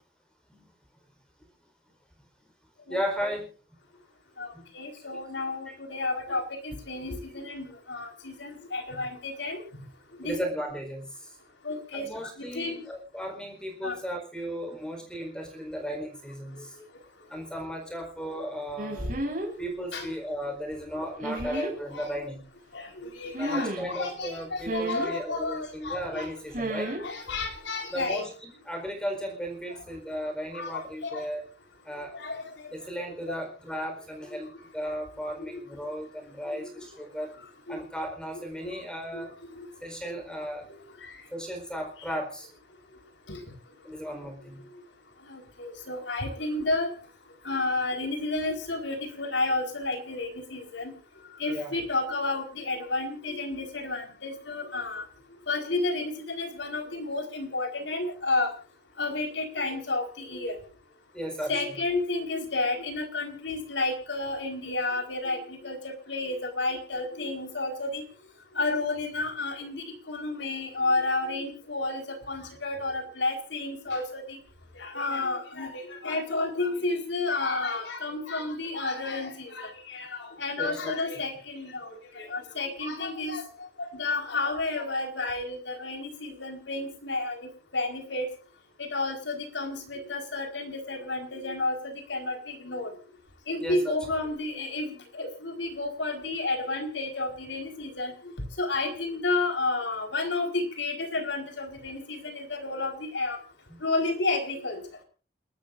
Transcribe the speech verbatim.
Yeah, hi. Okay, so now today our topic is rainy season and uh, seasons advantage and dis. Disadvantages. Uh, Okay, so I mostly think farming uh, peoples are few mostly interested in the raining seasons, and some much of uh, uh, Mm-hmm. peoples we uh, there is no not available in the raining. The much kind of uh, peoples we available in the rainy season, right? The right. most agriculture benefits is the rainy water is a uh, excellent to the crops and help the farming growth and rice, sugar and cotton. Also many uh, session uh, sessions of crops. That is one more thing. Okay, so I think the uh, rainy season is so beautiful. I also like the rainy season. If Yeah, we talk about the advantage and disadvantage, so uh, firstly, the rainy season is one of the most important and uh, awaited times of the year. yes, absolutely. Second thing is that in a countries like uh, India, where agriculture plays a vital things, also the a role in the uh, in the economy or a rainfall is a considered or a blessings. Also the uh, that's all things is uh, come from the uh, rain season. And Yes, also the absolutely. second okay, or second thing is the however while the rainy season brings many benefits, it also the comes with a certain disadvantage and also they cannot be ignored. If we Yes, go from absolutely. the if if we go for the advantage of the rainy season, so I think the uh, one of the greatest advantage of the rainy season is the role of the uh, role in the agriculture.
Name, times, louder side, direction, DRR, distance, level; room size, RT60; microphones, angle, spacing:
voice 1, 2.9-3.5 4.5-4.7 10.2-11.4 11.9-16.8 17.3-19.1 19.6-22.5 23.4-26.9 27.9-31.4 31.8-32.1 32.7-37.3 37.7-39.3 39.8-40.7 41.3-42.5 43.8-44.6 51.5-51.7 61.1-61.8 80.6-80.9 93.6-94.0 103.7-103.8, equal, 5° left, 2 dB, 4.5 m, -35 dB
voice 2, 4.4-9.6 10.2-10.4 11.6-12.1 12.4-12.8 13.8-14.0 16.7-16.8 19.9-20.1 21.3-21.6 21.9-22.1 22.7-26.3 26.8-28.3 30.5-31.3 32.1-32.4 33.2-33.3 34.3-34.4 35.4-35.8 36.5-36.7 37.7-37.8 38.6-38.8 39.1-39.7 40.1-40.2 41.0-41.1 43.3-43.4 45.3-46.9 47.4-50.9 51.4-55.0 55.5-58.5 59.0-60.6 61.5-68.0 68.5-74.4 74.8-83.4 83.8-88.3 88.8-92.9 93.5-103.4 103.8-104.8, left 2 dB, 80° left, 5 dB, 4.3 m, -31 dB
sound 1, 18.8-19.5 21.2-21.7 23.3-23.9 24.6-25.1 26.5-27.0 27.3-27.6, right 1 dB, 45° right, 4.8 m, -31 dB
29.5 x 13.0 x 2.6 m, 0.37 s
head